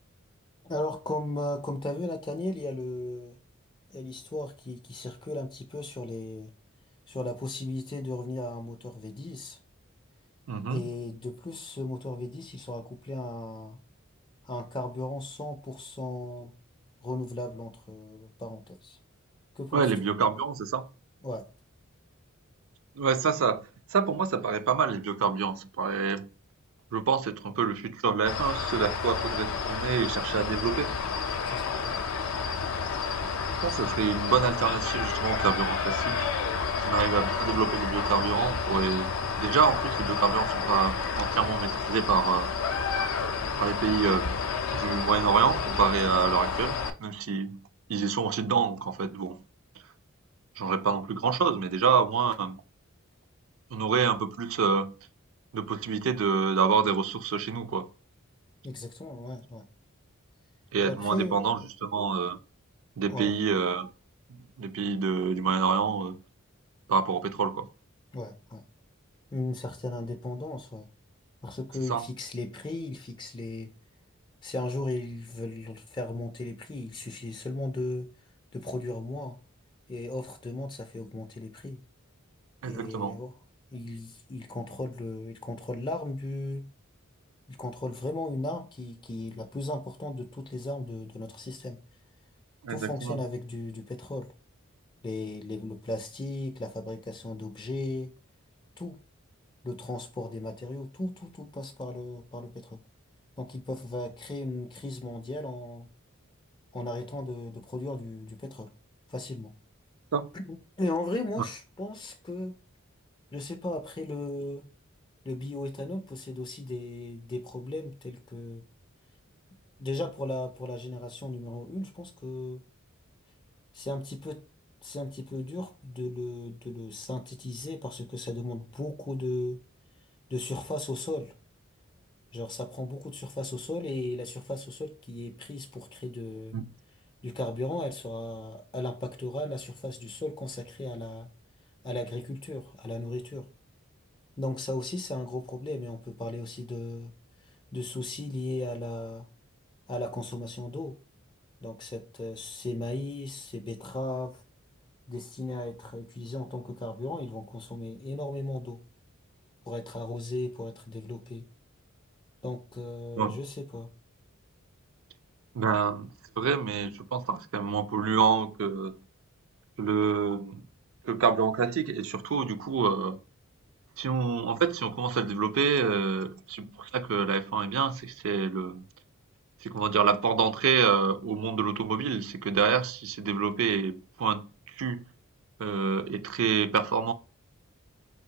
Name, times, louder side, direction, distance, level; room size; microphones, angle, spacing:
voice 1, 0.6-3.4 3.9-6.5 7.1-9.6 10.7-13.8 14.4-16.5 17.0-19.0 19.6-19.9 21.2-21.5 31.4-32.0 58.6-59.7 60.8-61.7 63.1-63.3 68.1-68.6 69.3-70.9 71.4-73.7 74.4-78.1 78.5-79.4 79.9-81.8 82.6-83.3 83.7-86.7 87.5-91.8 92.7-94.3 95.0-98.1 98.8-99.0 99.6-102.8 103.4-105.9 106.7-108.7 109.1-109.5 110.3-112.5 113.3-114.6 115.3-118.6 119.8-122.6 123.7-124.4 124.8-129.6 130.3-131.3 132.3-136.6 137.2-141.3 141.8-143.5 144.4-147.1 147.7-149.3 149.9-151.0 151.6-154.4 155.1-158.8 159.7-161.4 162.4-163.9, left 2 dB, 20° left, 0.4 m, -36 dB
voice 2, 10.5-10.8 19.7-20.9 23.0-26.3 26.9-30.9 33.6-36.3 36.9-39.1 39.4-42.5 43.6-44.4 44.7-47.6 47.9-49.4 50.6-52.6 53.7-54.9 55.5-57.9 60.7-62.4 63.0-63.9 64.6-66.2 66.9-67.7 71.9-72.1 82.6-83.2 92.6-93.2 110.1-110.3 136.5-136.6 163.2-163.4 165.5-166.1 166.4-168.9 169.8-170.6 171.0-173.2 174.0-178.8 179.6-184.4 184.8-185.1 185.6-187.1, right 6 dB, 70° right, 0.4 m, -27 dB
sound 1, 28.3-46.9, left 5 dB, 75° left, 0.5 m, -30 dB
4.6 x 3.2 x 2.8 m
head